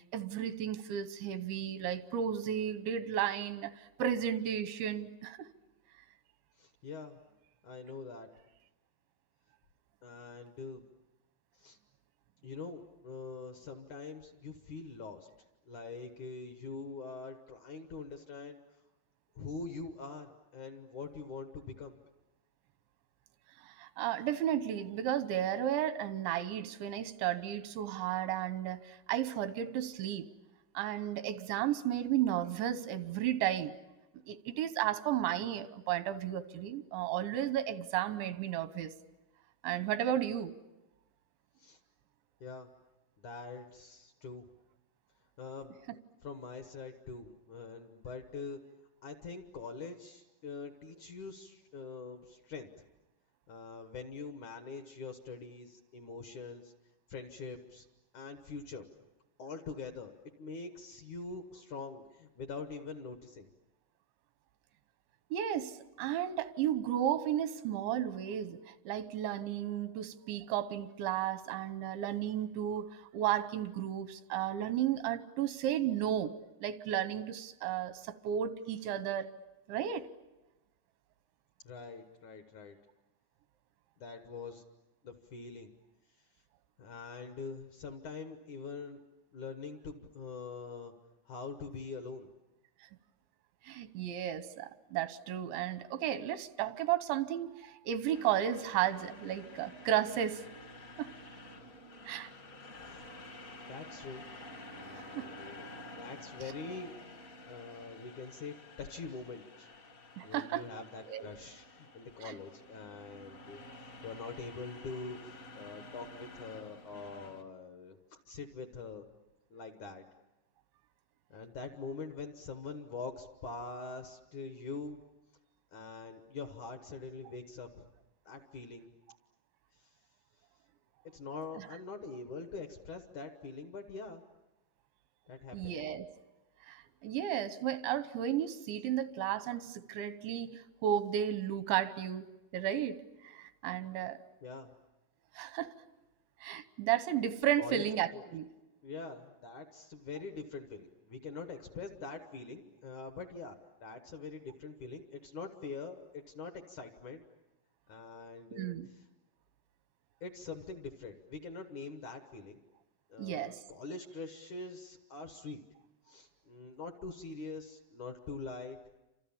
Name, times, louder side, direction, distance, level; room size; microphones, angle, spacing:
voice 1, 0.1-5.5 23.6-30.3 30.7-33.7 34.3-38.9 39.6-40.5 45.9-46.0 65.3-76.3 76.6-79.3 79.7-80.1 93.6-100.4 101.0-101.1 102.0-102.3 104.9-105.3 110.2-110.6 111.1-111.3 112.2-112.4 135.5-136.1 136.7-142.3 142.5-144.2 145.4-145.7 146.4-148.5 158.6-158.9 163.2-163.6, right 11 dB, 90° right, 3.4 m, -33 dB
voice 2, 6.6-7.2 7.6-8.3 10.0-10.8 11.5-11.8 12.4-15.3 15.7-18.6 19.4-21.9 41.6-41.8 42.4-42.7 43.2-44.4 45.4-45.8 46.2-48.6 49.0-52.7 53.5-56.7 57.1-57.9 58.1-58.8 59.4-63.5 81.6-82.8 84.0-84.6 85.0-85.7 86.2-86.3 86.8-89.0 89.3-90.9 91.3-92.3 102.9-103.1 103.6-104.3 104.7-105.7 106.0-106.9 107.2-109.7 110.2-119.1 119.5-120.0 121.3-125.0 125.7-127.8 128.3-128.9 129.7-130.0 131.1-134.2 135.3-135.8 144.4-144.7 147.6-147.8 148.1-148.2 148.8-157.2 157.9-159.0 160.2-162.6 163.1-165.6 166.0-168.8, left 4 dB, 65° left, 2.0 m, -44 dB
sound 1, 98.1-117.4, left 1 dB, 50° left, 1.0 m, -51 dB
30.0 x 27.0 x 7.1 m
omnidirectional pair, 5.0 m